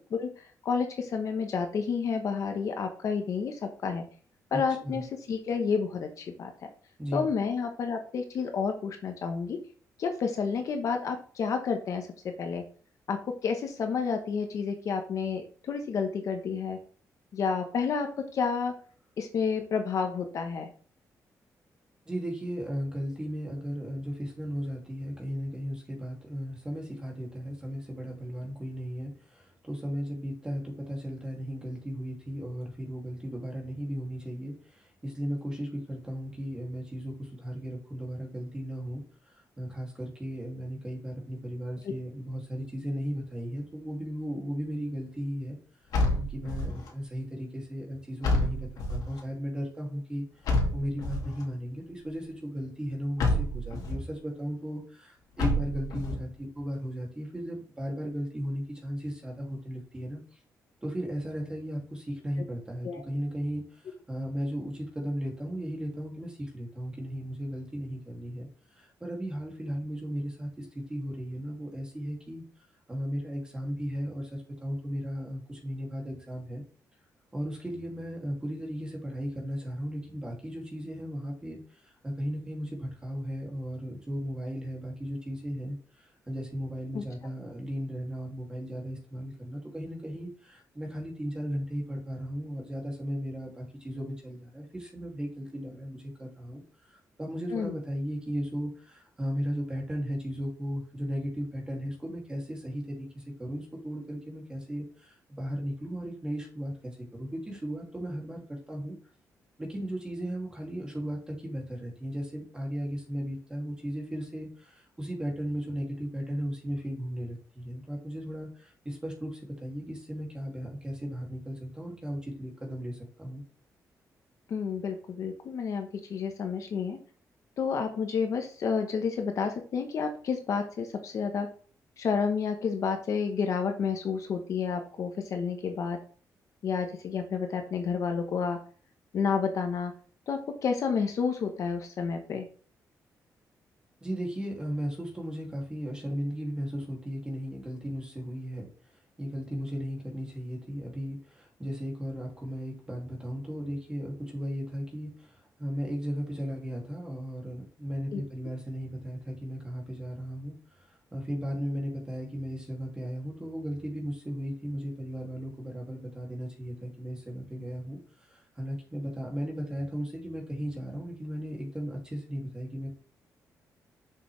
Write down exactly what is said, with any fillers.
बिल्कुल, कॉलेज के समय में जाते ही हैं बाहर, ये आपका ही नहीं, ये सबका है। पर आपने अच्छा। उसे सीख लिया, ये बहुत अच्छी बात है। तो जी। मैं यहाँ पर आपसे एक चीज़ और पूछना चाहूँगी, क्या फिसलने के बाद आप क्या करते हैं सबसे पहले? आपको कैसे समझ आती है चीज़ें कि आपने थोड़ी-सी गलती कर दी है? या पहला आपका क्या इसमें प्रभाव होता है? जी देखिए अ, गलती में अगर अ, जो फिसलन हो जाती है कहीं न कहीं उसके बाद अ, समय सिखा देता है, समय से बड़ा बलवान कोई नहीं है। तो समय जब बीतता है तो पता चलता है नहीं गलती हुई थी और फिर वो गलती दोबारा नहीं भी होनी चाहिए। इसलिए मैं कोशिश भी करता हूँ कि अ, मैं चीज़ों को सुधार के रखूँ, दोबारा गलती ना हो। अ, ख़ास करके मैंने कई बार अपने परिवार जी। से बहुत सारी चीज़ें नहीं बताई हैं, तो वो भी वो वो भी मेरी गलती ही है कि मैं अ, सही तरीके से अ, चीज़ों को नहीं बता पाता हूँ। शायद मैं डरता हूँ कि वो मेरी बात नहीं मानेंगे, तो इस वज़ह से जो गलती है ना वो मुझसे हो जाती है और सच बताऊँ तो एक बार गलती हो जाती है, दो बार हो जाती है, फिर जब बार-बार गलती होने की चांसेस ज़्यादा होने लगती है ना, तो फिर ऐसा रहता है कि आपको सीखना ही पड़ता है। तो कहीं न कहीं अ, मैं जो उचित कदम लेता हूँ, यही लेता हूँ कि मैं सीख लेता हूँ कि नहीं मुझे गलती नहीं करनी है। पर अभी हाल-फिलहाल में जो मेरे साथ स्थिति हो रही है ना, वो ऐसी है कि अ, मेरा एग्ज़ाम भी है और सच बताऊँ तो मेरा अ, कुछ महीने बाद एग्ज़ाम है। और उसके लिए मैं अ, पूरी तरीके से पढ़ाई करना चाह रहा हूँ, लेकिन बाकी जो चीज़ें हैं वहाँ पे अ, कहीं न कहीं मुझे भटकाव है और जो मोबाइल है, बाकी जो चीज़ें हैं अ, जैसे मोबाइल में अच्छा, ज़्यादा लीन रहना और मोबाइल ज़्यादा इस्तेमाल करना, तो कहीं न कहीं मैं खाली तीन चार घंटे ही पढ़ पा रहा हूँ और ज़्यादा समय मेरा बाकी चीज़ों में चल जा रहा है। फिर से मैं वही गलती लग रहा है मुझे कर रहा हूँ। तो आप मुझे थोड़ा हुँ। बताइए कि ये जो अ, मेरा जो पैटर्न है चीज़ों को जो नेगेटिव पैटर्न है, इसको मैं कैसे सही तरीके से करूँ? इसको तोड़ कर के मैं कैसे बाहर निकलूँ और एक नई शुरुआत कैसे करूँ? क्योंकि शुरुआत तो मैं हर बार करता हूँ, लेकिन जो चीज़ें हैं वो खाली शुरुआत तक ही बेहतर रहती हैं। जैसे आगे-आगे समय बीतता है वो चीज़ें फिर से उसी पैटर्न में जो नेगेटिव पैटर्न है उसी में फिर घूमने लगती हैं। तो आप मुझे थोड़ा स्पष्ट रूप से बताइए कि इससे मैं क्या बेहा कैसे बाहर निकल सकता हूँ और क्या उचित ले कदम ले सकता हूँ? हुँ, बिल्कुल, बिल्कुल, मैंने आपकी चीज़ें समझ ली हैं। तो आप मुझे बस अ, जल्दी से बता सकते हैं कि आप किस बात से सबसे ज़्यादा शर्म या किस बात से गिरावट महसूस होती है आपको फिसलने के बाद? या जैसे कि आपने बताया अपने घरवालों को अ, ना बताना, तो आपको कैसा महसूस होता है उस समय पे? जी देखिए अ, महसूस तो मुझे काफ़ी अ, शर्मिंदगी भी महसूस होती है कि नहीं ये गलती मुझसे हुई है, ये गलती मुझे नहीं करनी चाहिए थी। अभी जैसे एक और आपको मैं एक बात बताऊँ तो देखिए अ, कुछ हुआ ये था कि अ, मैं एक जगह पे चला गया था और मैंने अपने जी, परिवार से नहीं बताया था कि मैं कहाँ पे जा रहा हूँ। अ, फिर बाद में मैंने बताया कि मैं इस जगह पे आया हूँ, तो वो गलती भी मुझसे हुई थी। मुझे परिवार वालों को बराबर बता देना चाहिए था कि मैं इस जगह पे गया हूँ। हालाँकि मैं बता मैंने बताया था उनसे कि मैं कहीं जा रहा हूँ, लेकिन मैंने एकदम अच्छे से नहीं बताया कि मैं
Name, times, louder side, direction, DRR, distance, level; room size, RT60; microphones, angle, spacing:
voice 1, 0.1-4.0 4.5-5.0 5.3-6.5 7.1-9.6 10.0-12.6 13.1-16.8 17.3-18.7 19.2-20.7 62.8-63.0 86.9-87.0 97.5-97.7 124.5-127.0 127.6-131.5 132.0-136.0 136.6-138.6 139.1-139.9 140.3-142.5 158.1-158.2, left 5 dB, 60° left, 5 dB, 1.1 m, -30 dB
voice 2, 4.5-5.0 7.0-7.3 22.1-45.6 46.1-60.4 60.8-72.4 72.9-76.6 77.3-96.6 96.9-108.9 109.6-123.4 144.0-172.9, equal, 15° right, -1 dB, 2.5 m, -36 dB
sound 1, 45.9-46.9 48.2-49.2 50.5-51.4 53.2-54.1 55.4-56.2, left 1 dB, 75° left, 2.0 m, -28 dB
6.9 x 6.6 x 3.3 m, 0.42 s
cardioid pair, 150°, 6 cm